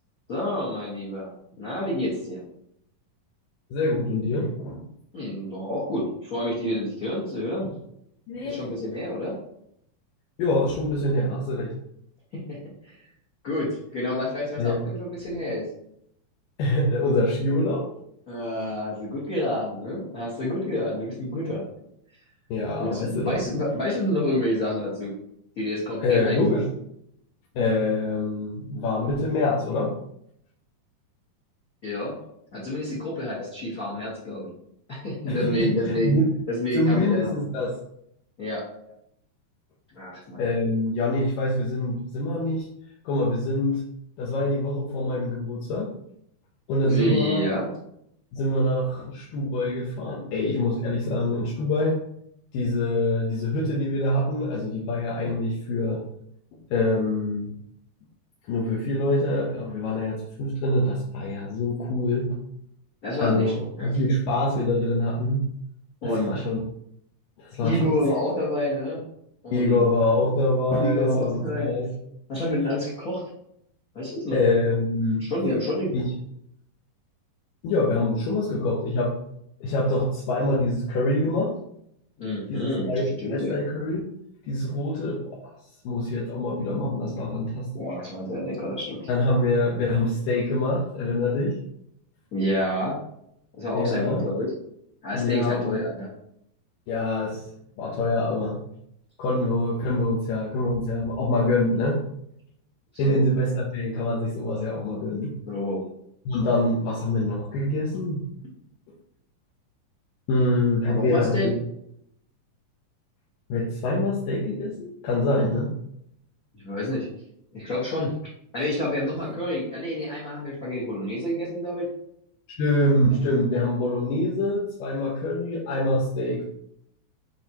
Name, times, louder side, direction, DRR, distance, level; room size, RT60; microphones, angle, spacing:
voice 1, 0.3-1.3 1.6-2.4 5.1-7.7 8.4-9.4 12.3-12.6 12.9-13.0 13.4-15.7 18.3-21.7 22.8-25.1 25.6-26.6 31.8-32.2 32.5-34.5 34.9-36.1 36.5-37.3 38.4-38.6 39.9-40.5 46.9-47.7 63.0-63.9 66.0-66.3 67.6-69.0 69.4-69.8 70.8-71.7 72.3-73.2 73.9-74.4 75.1-75.9 82.2-83.6 87.7-89.1 92.3-93.0 93.6-94.5 95.0-96.1 102.9-103.2 105.5-105.8 110.9-111.5 116.5-117.1 117.5-118.2 118.5-121.9, left 1 dB, 40° left, -6 dB, 1.3 m, -28 dB
voice 2, 3.7-4.9 8.3-8.6 10.4-11.7 14.6-14.8 16.6-17.9 22.5-23.5 26.0-26.7 27.6-29.9 35.3-36.3 36.7-37.7 40.4-42.7 43.0-43.8 44.2-45.9 46.7-47.4 48.3-52.0 52.5-56.0 56.7-57.5 58.5-62.4 63.2-65.4 66.0-66.6 67.4-68.0 69.5-71.9 74.3-75.3 75.9-76.0 77.6-79.2 79.6-81.6 82.5-84.0 84.5-85.4 85.8-87.9 89.1-91.6 93.7-94.3 95.1-95.8 96.9-97.4 97.8-98.6 99.2-102.0 103.0-105.3 106.3-108.2 110.3-111.5 113.5-115.7 122.6-126.4, left 2 dB, 75° left, -4 dB, 2.5 m, -25 dB
8.8 x 4.2 x 2.9 m, 0.73 s
omnidirectional pair, 4.1 m